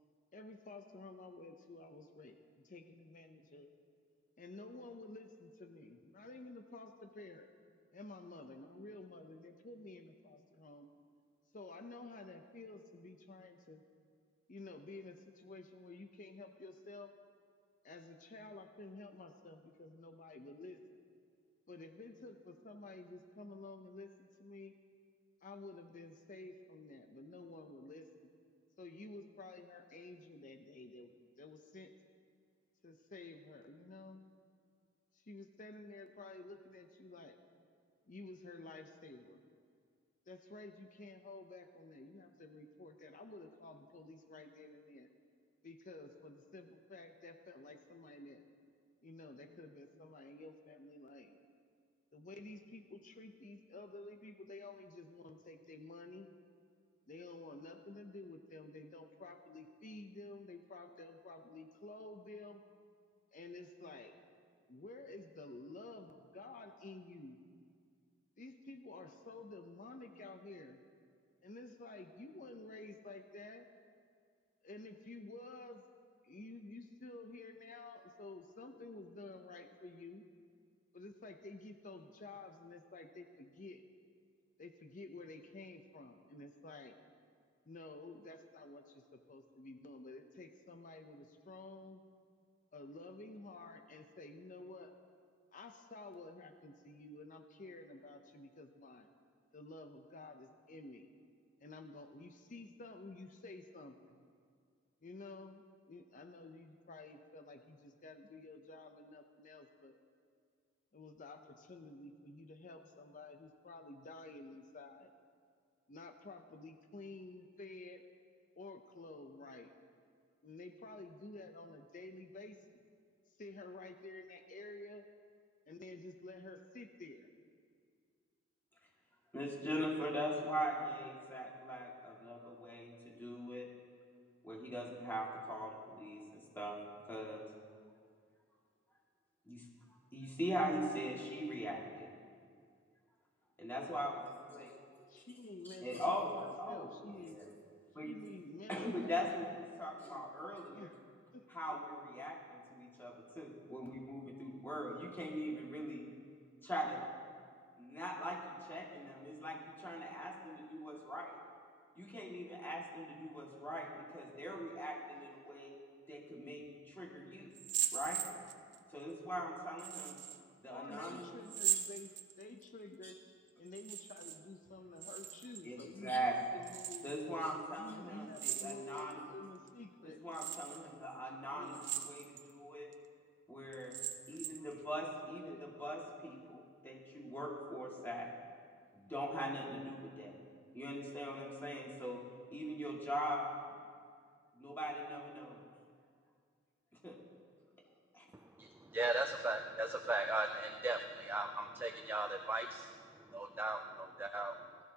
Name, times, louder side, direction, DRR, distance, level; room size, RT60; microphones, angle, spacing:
voice 1, 0.3-2.4 2.6-3.8 4.4-7.5 7.9-10.9 11.5-13.8 14.5-17.1 17.8-20.8 21.7-24.7 25.4-28.3 28.8-31.9 32.8-34.2 35.1-37.4 38.1-39.4 40.3-45.1 45.6-48.4 49.0-51.4 52.1-56.3 57.1-62.6 63.3-64.1 64.7-67.4 68.4-70.8 71.4-73.7 74.6-75.8 76.2-80.2 80.9-83.8 84.6-86.9 87.7-92.0 92.7-94.9 95.5-99.1 99.5-101.1 101.6-104.2 105.0-110.0 110.9-115.1 115.9-118.0 118.6-119.7 120.4-122.6 123.4-125.0 125.7-127.3 145.1-147.4 148.0-149.3 150.7-151.8 170.7-172.1 172.4-173.2 173.6-177.1 177.8-180.2 181.5-182.0 185.0-185.6, left 2 dB, 45° left, 6 dB, 0.6 m, -52 dB
voice 2, 129.3-133.7 134.4-136.8 137.1-137.4 139.5-139.7 140.1-142.1 143.6-145.2 145.8-146.3 146.6-147.5 147.9-148.1 148.7-150.9 151.5-156.0 156.6-157.0 157.8-161.4 162.0-165.7 166.1-167.5 167.9-168.2 168.9-170.2 170.6-171.3 173.0-173.1 175.6-176.4 177.0-179.3 180.0-182.9 183.5-184.0 184.3-188.3 188.9-190.3 190.7-192.2 192.5-193.5 194.5-195.6 197.0-197.2 198.1-198.2, equal, 10° left, -3 dB, 2.1 m, -41 dB
sound 1, 167.5-168.8 169.8-170.4 171.5-172.6 173.7-174.4 174.7-175.6 176.6-177.2 178.3-179.1 179.7-179.8 180.3-180.8 181.7-182.5 182.9-183.0 183.7-184.7, right 11 dB, 65° right, 0.7 m, -39 dB
voice 3, 198.3-204.6, right 2 dB, 10° right, 5 dB, 0.4 m, -38 dB
19.0 x 14.0 x 2.8 m, 2.1 s
head